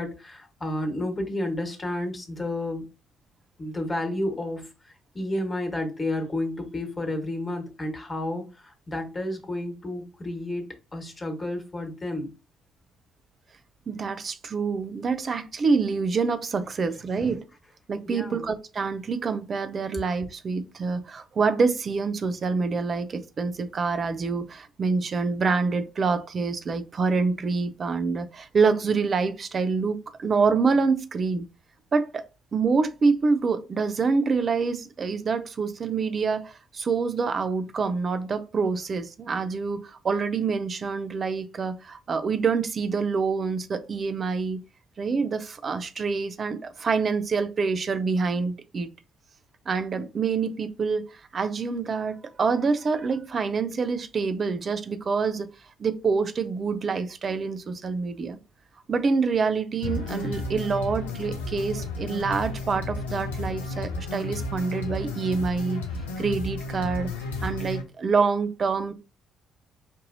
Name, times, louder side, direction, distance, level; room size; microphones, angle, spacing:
voice 1, 0.0-2.9 3.6-10.7 10.9-12.3 18.0-18.4, left 1 dB, 25° left, 1.5 m, -31 dB
voice 2, 13.9-17.5 17.9-31.4 31.9-32.2 32.5-44.6 45.0-48.9 49.7-55.5 55.8-58.4 58.9-65.8 66.2-67.1 67.4-68.9, right 4 dB, 40° right, 0.5 m, -26 dB
sound 1, 59.8-67.8, left 2 dB, 80° left, 0.5 m, -32 dB
5.4 x 2.6 x 2.7 m
figure-of-eight pair, 45°, 0 cm